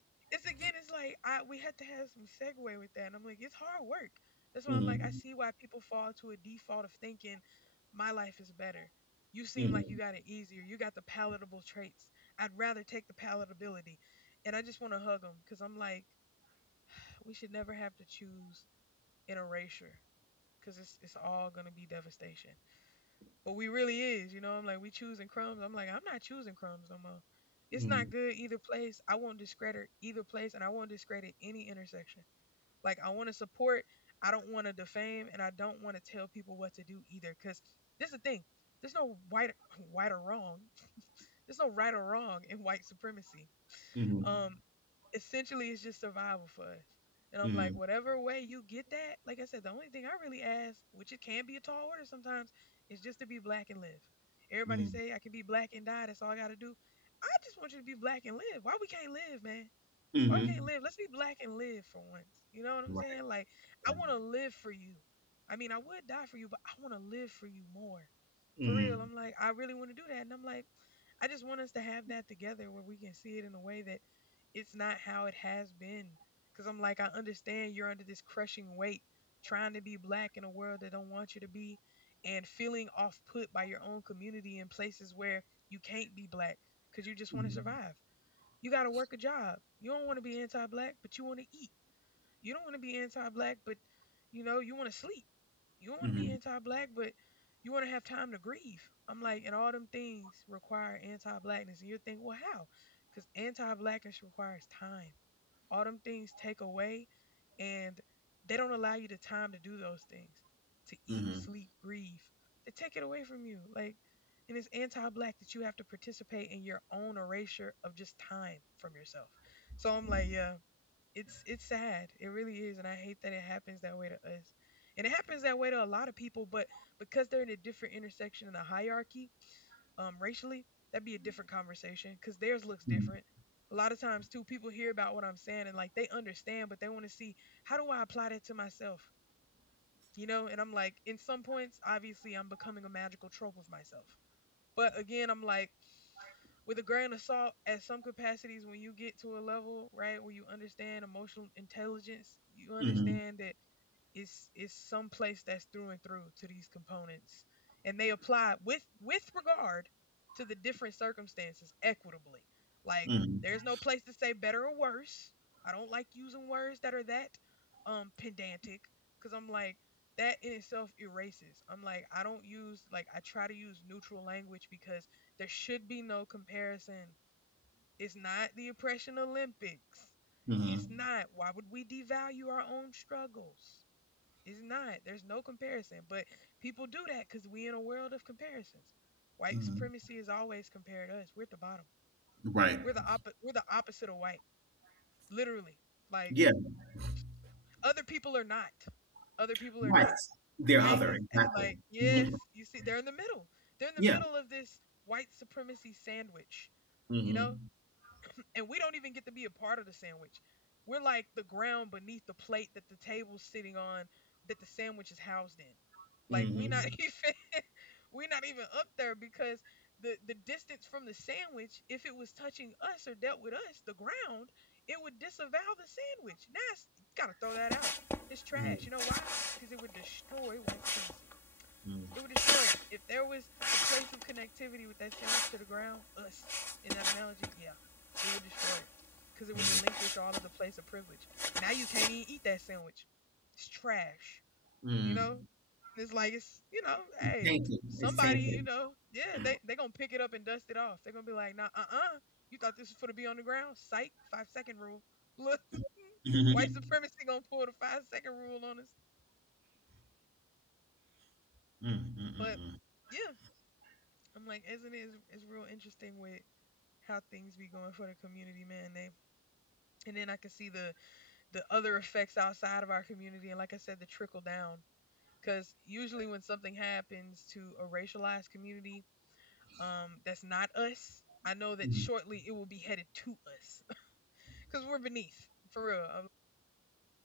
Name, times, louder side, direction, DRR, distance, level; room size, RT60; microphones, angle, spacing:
voice 1, 0.3-4.1 4.5-7.4 7.9-8.9 9.3-11.9 12.2-14.0 14.4-16.0 16.9-18.6 19.3-20.0 20.7-22.5 23.5-27.2 27.7-32.0 32.8-33.8 34.2-37.6 38.0-38.4 38.8-40.9 41.2-44.6 45.1-46.8 47.3-52.5 52.9-54.0 54.5-56.7 57.2-59.7 60.3-62.2 62.5-65.0 65.5-68.1 68.7-70.6 71.2-74.0 74.5-76.2 76.5-79.0 79.4-81.8 82.2-85.4 85.7-86.6 86.9-87.9 88.6-91.7 92.4-93.8 94.3-95.2 95.8-97.1 97.6-105.1 105.7-107.1 107.6-108.0 108.4-110.3 110.9-112.3 112.8-114.0 114.5-120.6 121.1-124.4 125.0-129.6 130.0-130.6 130.9-133.2 133.7-139.1 140.1-144.0 144.8-146.3 146.7-153.5 154.1-157.4 157.8-159.8 160.3-162.4 162.8-163.1 163.4-165.3 165.6-167.3 167.8-168.8 169.2-169.7 170.2-175.0 175.4-177.1 178.0-180.1 180.7-183.8 184.5-188.8 189.4-191.8 192.8-194.4 195.3-195.7 196.1-196.3 197.8-198.9 199.4-200.1 200.7-201.2 201.5-202.3 202.6-203.5 203.8-204.8 205.1-206.7 207.2-207.6 208.2-210.3 210.9-212.7 213.0-214.1 214.4-215.7 216.3-219.6 220.0-226.8 227.2-227.9 228.3-229.3 229.6-231.2 232.2-236.4 236.8-237.8 238.2-238.9 239.4-241.2 241.6-242.9 243.6-244.4 245.0-245.4 245.9-247.5 248.0-252.2 252.6-255.0 255.4-256.2 256.5-258.9 262.4-262.6 263.1-263.4 264.3-266.4 267.0-269.1 270.0-274.8 275.4-279.0 279.4-279.5 279.8-281.2 281.4-284.0 284.4-285.5 285.7-286.3, left 3 dB, 45° left, 7.8 m, -40 dB
voice 2, 4.7-5.2 9.6-10.0 27.7-28.1 43.9-44.4 47.4-47.8 54.7-55.0 60.1-60.7 62.9-63.1 63.9-64.0 68.6-69.1 87.3-87.8 96.0-96.4 111.1-111.5 120.1-120.2 132.9-133.1 142.6-142.7 146.2-146.3 152.8-153.2 160.3-160.4 163.1-163.6 180.5-181.0 189.5-189.9 192.4-192.9 196.3-197.6 199.8-200.3 200.6-202.4 202.8-202.9 204.0-204.3 207.1-207.7 208.0-208.1 215.9-217.0 228.5-228.9 231.8-232.1 239.5-239.8 244.8-245.4 247.2-248.7 249.3-249.5 255.7-255.9 256.2-256.9 261.8-262.8 279.7-279.8 281.8-282.1 284.5-284.6, right 2 dB, 50° right, 2.9 m, -33 dB
sound 1, 227.5-228.2 229.0-231.3 232.1-232.9 233.6-234.4 235.1-235.5 235.8-236.0 236.5-237.5 238.1-238.8 239.6-240.4 241.4-242.2, left 3 dB, 10° left, 2.4 m, -34 dB
open air
head